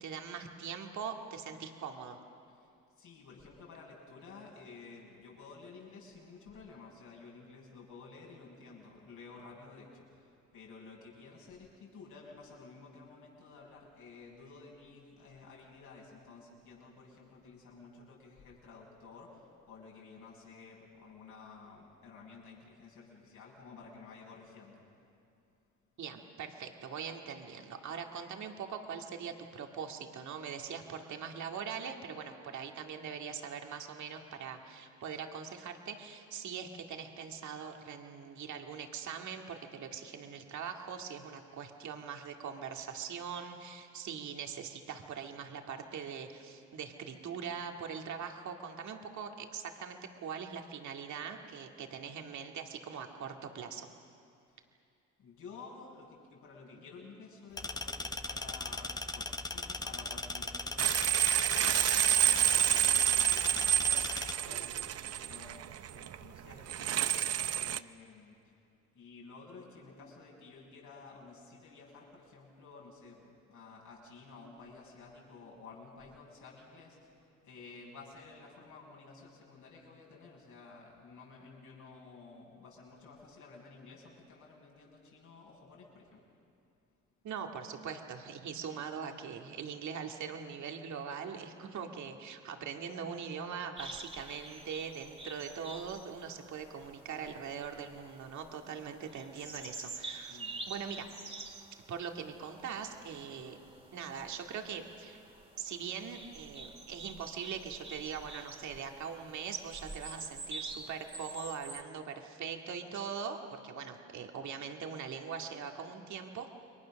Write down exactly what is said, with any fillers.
te dan más tiempo, te sentís cómodo. Sí, por ejemplo, para lectura, eh, yo puedo leer inglés sin mucho problema. O sea, yo el inglés lo puedo leer y lo entiendo. Leo rápido, de hecho. Pero lo que viene a ser escritura me pasa lo mismo que al momento de hablar. Eh, dudo de mis eh, habilidades. Entonces, tiendo, por ejemplo, a utilizar mucho lo que es el traductor o lo que viene a ser como una herramienta de inteligencia artificial como para que me vaya corrigiendo. Bien, perfecto, voy entendiendo. Ahora contame un poco cuál sería tu propósito, ¿no? Me decías por temas laborales, pero bueno, por ahí también deberías saber más o menos para poder aconsejarte si es que tenés pensado rendir algún examen porque te lo exigen en el trabajo, si es una cuestión más de conversación, si necesitas por ahí más la parte de, de escritura por el trabajo. Contame un poco exactamente cuál es la finalidad que, que tenés en mente, así como a corto plazo. Yo, lo que, para lo que quiero el inglés sobre todo es para, por último, para poder entender lo que es el idioma y poder entender lo que es el eh, y lo otro es que en el caso de que yo quiera o necesite viajar, por ejemplo, no sé, a, a China o a un país asiático o a algún país donde se hable inglés, eh, va a ser la forma de comunicación secundaria que voy a tener. O sea, no me, yo no, va a ser mucho más fácil aprender inglés antes que andar aprendiendo chino o japonés, por ejemplo. No, por supuesto, y sumado a que el inglés al ser un nivel global es como que aprendiendo un idioma básicamente dentro de todo uno se puede comunicar alrededor del mundo, ¿no? Totalmente te entiendo en eso. Bueno, mira, por lo que me contás, eh, nada, yo creo que si bien eh, es imposible que yo te diga, bueno, no sé, de acá a un mes vos ya te vas a sentir súper cómodo hablando perfecto y todo, porque bueno, eh, obviamente una lengua lleva como un tiempo.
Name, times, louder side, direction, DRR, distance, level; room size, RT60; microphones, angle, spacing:
voice 1, 0.0-2.2 26.0-53.9 56.7-56.8 87.2-100.4 100.7-101.1 101.9-103.6 103.9-105.2 105.6-116.5, right 7 dB, 70° right, 3 dB, 2.2 m, -42 dB
voice 2, 3.0-24.8 55.2-67.3 67.5-68.5 68.9-86.2 100.3-100.6, left 4 dB, 75° left, -3 dB, 7.4 m, -53 dB
sound 1, 57.6-64.3, left 2 dB, 15° left, 1.0 m, -39 dB
sound 2, 60.8-66.3 66.5-67.8, right 10 dB, 55° right, 0.7 m, -28 dB
sound 3, 93.8-111.8, right 2 dB, 20° right, 2.4 m, -48 dB
29.5 x 22.5 x 6.5 m, 2.6 s
cardioid pair, 90°, 30 cm